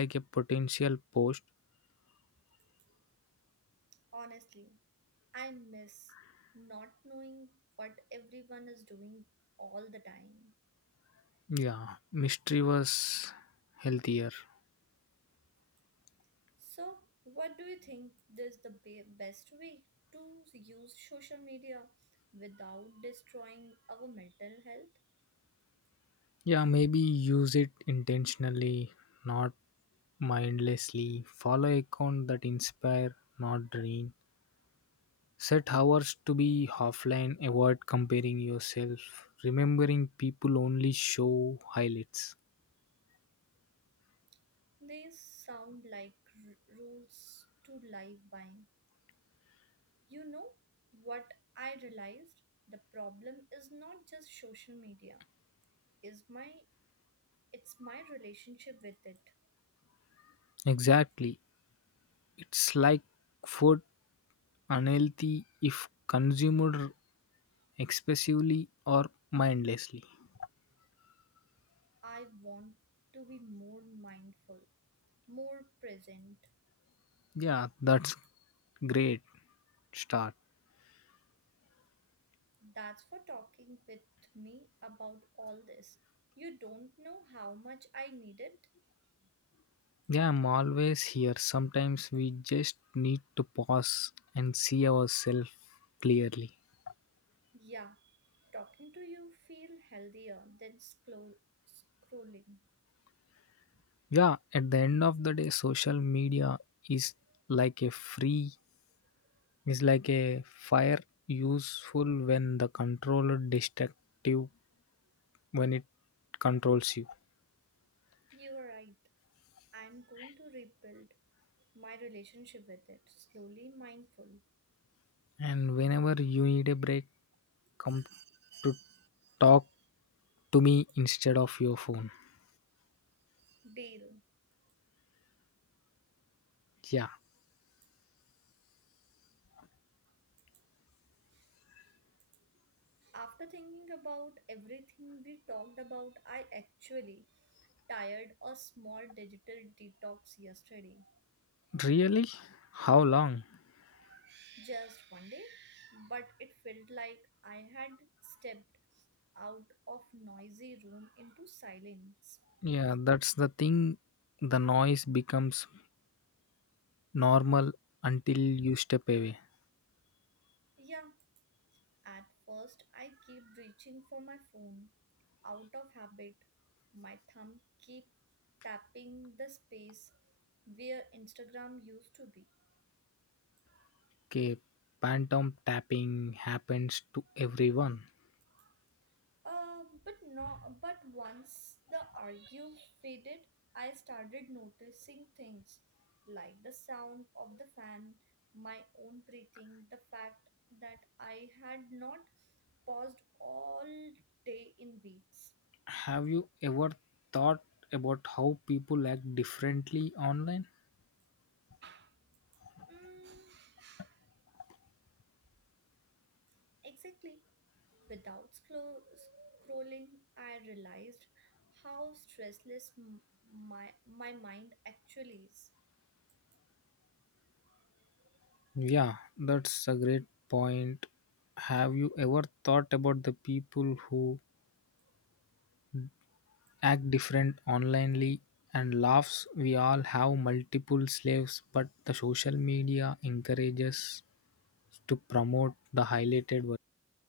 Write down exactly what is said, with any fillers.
like a potential post. Honestly, I miss not knowing what everyone is doing all the time. Yeah, mystery was healthier. So, what do you think is the be- best way to use social media without destroying our mental health? Yeah, maybe use it intentionally, not mindlessly. Follow account that inspire, not drain. Set hours to be offline. Avoid comparing yourself. Remembering people only show highlights. These sound like r- rules to live by. You know what I realized? The problem is not just social media. Is my it's my relationship with it. Exactly. It's like food, unhealthy if consumed excessively or mindlessly. I want to be more mindful, more present. Yeah, that's great start. That's for talking with me about all this. You don't know how much I need it. Yeah, I'm always here. Sometimes we just need to pause and see ourselves clearly. Yeah, talking to you feel healthier than scroll- scrolling. Yeah, at the end of the day, social media is like a free, is like a fire, useful when the controller, destructive when it controls you. You are right. I'm going to rebuild my relationship with it, slowly mindful. And whenever you need a break, come to talk to me instead of your phone. Deal. Yeah. After thinking about everything we talked about, I actually tired a small digital detox yesterday. Really? How long? Just one day, but it felt like I had stepped out of noisy room into silence. Yeah, that's the thing. The noise becomes normal until you step away. Yeah, at first I keep reaching for my phone out of habit. My thumb keep tapping the space where Instagram used to be. Okay, phantom tapping happens to everyone. Uh, but no, but once the argue faded, I started noticing things like the sound of the fan, my own breathing, the fact that I had not paused all day in weeks. Have you ever thought about how people act differently online? Mm, exactly. Without scro- scrolling, I realized how stressless m- my my mind actually is. Yeah, that's a great point. Have you ever thought about the people who act different onlinely and laughs? We all have multiple slaves, but the social media encourages to promote the highlighted version.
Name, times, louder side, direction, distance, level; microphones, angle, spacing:
voice 1, 0.0-1.4 11.5-13.4 13.8-14.4 26.5-28.9 29.2-29.5 30.2-33.1 33.4-34.1 35.4-42.3 60.6-61.3 62.5-63.0 63.4-63.8 64.7-66.9 67.8-70.0 77.4-78.2 78.8-79.2 79.9-80.3 90.1-94.1 94.3-95.5 96.0-96.5 104.1-106.6 106.9-107.1 107.5-108.5 109.7-111.0 111.3-113.9 114.2-114.5 115.5-115.8 116.4-117.1 125.4-127.0 127.8-128.0 128.6-128.8 129.4-129.6 130.5-132.2 136.8-137.2 151.7-152.5 152.7-153.4 162.6-164.0 164.4-165.7 167.1-167.7 168.0-169.4 184.3-184.6 185.0-188.0 205.9-206.9 207.3-207.6 207.9-210.7 212.8-212.9 228.8-230.2 230.5-231.0 231.6-234.4 235.9-236.1 236.8-238.4 238.7-244.2 245.1-246.8, left 6 dB, 85° left, 0.5 m, -30 dB
voice 2, 4.1-4.8 5.3-6.1 6.5-9.2 9.6-10.5 16.6-19.8 20.1-21.9 22.3-24.9 28.3-28.4 44.8-48.7 50.1-50.6 50.9-52.3 52.7-55.3 56.0-56.7 57.5-59.2 72.0-72.8 73.1-74.7 75.3-76.4 82.6-84.1 84.3-86.0 86.4-88.6 97.5-98.2 98.4-101.4 101.7-102.6 118.3-119.0 119.7-121.1 121.7-124.4 127.8-129.0 129.2-129.4 133.4-134.2 141.3-141.5 143.0-147.3 147.9-151.2 151.7-151.9 153.9-158.1 158.4-158.6 158.9-159.0 159.3-162.4 170.8-171.2 172.0-174.9 175.4-176.3 176.9-178.1 178.6-180.1 180.7-182.5 183.7-183.9 187.3-187.4 188.5-188.7 189.4-193.5 193.7-195.8 196.3-198.2 198.5-200.4 200.7-202.3 202.9-205.5 211.8-212.1 212.9-214.2 216.8-217.4 217.9-225.7 227.7-227.8, right 3 dB, 55° right, 5.8 m, -48 dB
head